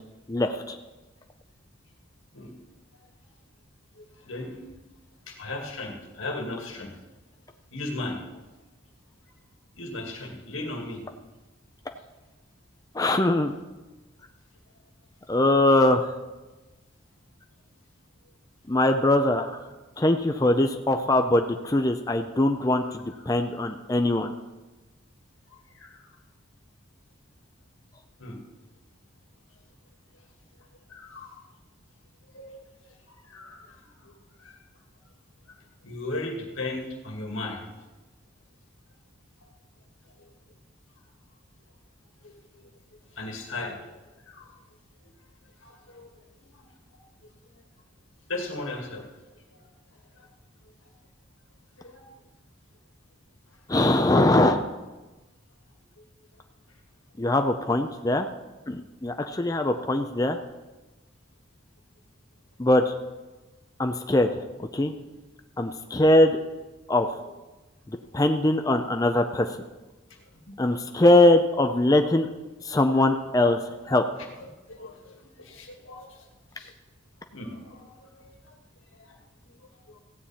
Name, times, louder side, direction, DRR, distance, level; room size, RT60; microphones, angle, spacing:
voice 1, 0.3-0.8 12.9-13.5 15.3-16.0 18.7-19.6 20.0-24.3 53.7-54.6 57.2-58.3 58.7-60.4 62.6-62.9 63.8-64.9 65.6-66.4 66.9-67.1 68.1-69.6 70.6-72.3 72.6-73.6 73.9-74.0, left 1 dB, 20° left, 6 dB, 0.5 m, -22 dB
voice 2, 4.0-4.6 5.3-6.9 7.7-8.2 9.8-11.0 23.2-23.3 25.7-26.1 28.2-28.4 30.9-31.4 32.3-32.7 33.1-34.1 34.4-34.6 35.8-37.6 39.4-39.5 40.2-40.3 42.2-42.7 43.2-43.9 44.3-44.5 45.6-46.1 46.4-46.7 48.3-49.1 49.5-49.6 50.2-50.3 51.8-52.0 68.0-68.1 70.3-70.6 72.9-73.1 73.5-73.6 74.2-74.3 74.7-76.3 76.6-76.7 77.3-78.6 79.0-79.2, left 2 dB, 90° left, 1 dB, 2.1 m, -37 dB
15.5 x 8.9 x 4.3 m, 1.1 s
head